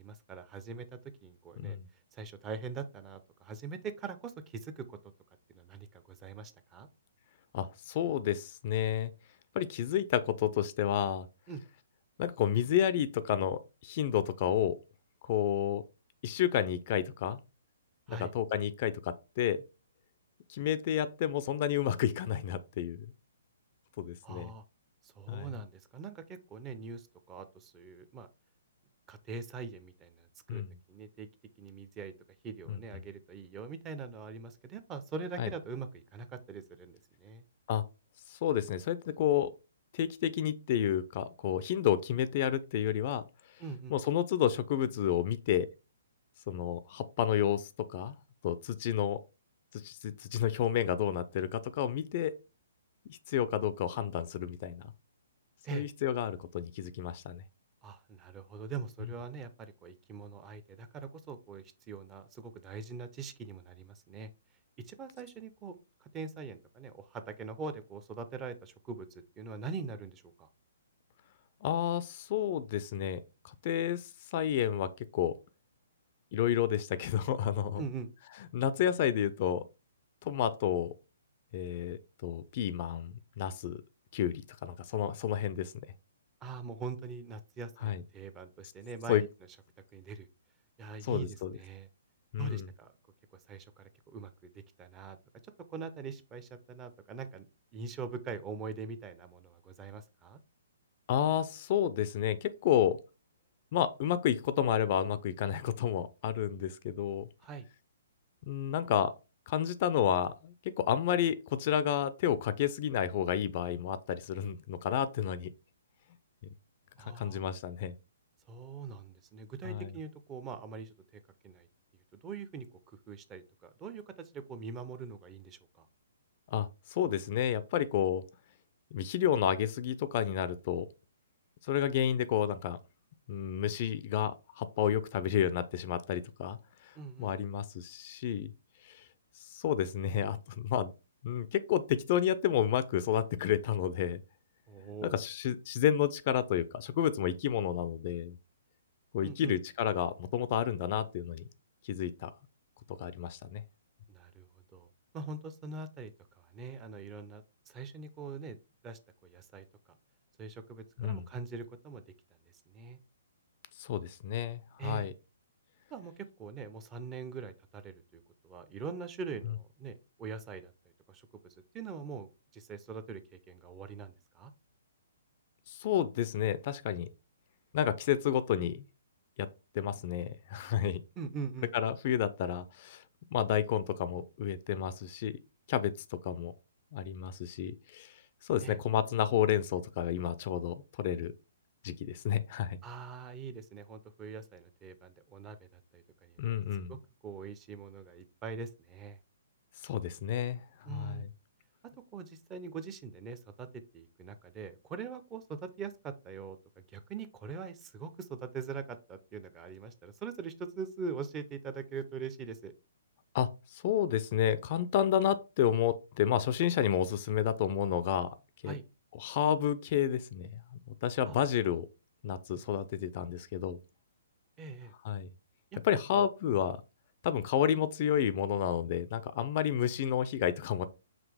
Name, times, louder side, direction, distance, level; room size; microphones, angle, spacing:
voice 1, 0.0-1.8 2.1-5.0 5.5-6.9 11.5-11.6 18.1-18.3 24.2-24.6 25.0-28.3 29.1-30.6 30.9-31.3 31.6-32.1 32.4-37.4 43.6-43.9 55.6-55.9 57.8-64.3 64.8-65.7 66.0-70.5 77.8-78.1 86.4-89.3 89.9-90.3 90.8-91.9 92.4-92.9 93.5-95.2 95.7-97.5 97.7-100.4 107.4-107.7 117.0-117.4 118.5-121.7 122.2-122.7 123.1-125.9 137.0-137.3 144.7-145.2 149.2-149.6 154.1-154.5 154.7-154.9 155.1-156.1 156.4-158.6 158.8-159.6 160.4-162.0 162.7-163.0 164.8-165.1 165.9-170.7 171.1-173.2 173.5-174.5 181.2-181.7 188.6-188.8 192.8-196.6 196.9-199.2 200.8-201.3 202.1-203.7 203.9-212.7 218.7-218.8 221.2-221.4 222.5-222.7 224.6-224.9 225.7-226.3, right 5 dB, 20° right, 0.5 m, -43 dB
voice 2, 7.5-9.1 9.5-11.2 12.2-14.8 15.3-15.8 16.2-17.4 18.1-19.6 20.5-23.1 24.0-24.5 25.3-25.5 30.5-30.7 32.7-32.8 35.4-35.5 37.7-37.8 38.3-39.5 39.9-43.2 43.9-45.7 46.5-48.1 48.4-49.2 49.8-52.3 53.3-54.8 55.7-57.4 71.6-73.2 73.6-74.0 74.3-75.4 76.3-77.8 78.5-79.6 80.2-80.9 81.5-83.8 84.1-85.7 87.8-88.0 89.1-89.2 91.0-91.5 92.3-92.7 101.1-103.0 103.7-107.3 108.5-109.1 109.5-115.5 117.2-117.9 119.6-119.9 126.5-128.2 128.9-130.9 131.7-132.8 133.3-136.6 137.2-138.5 139.5-140.9 141.2-144.2 145.0-148.3 149.1-151.4 151.8-152.3 153.0-153.6 161.0-161.2 163.8-165.1 175.7-177.1 177.7-178.8 179.4-179.5 179.7-181.0 181.7-183.0 183.3-185.4 185.7-186.5 186.9-188.1 188.5-191.3 191.8-192.8 196.4-196.9 199.8-200.6 200.9-201.2 213.3-218.3 218.6-218.8 219.2-220.6 221.0-221.9 222.2-223.8 225.0-225.3 225.8-226.8 227.2-230.9, left 10 dB, 45° left, 0.4 m, -30 dB
5.1 x 3.0 x 3.4 m
hypercardioid pair, 140°, 0 cm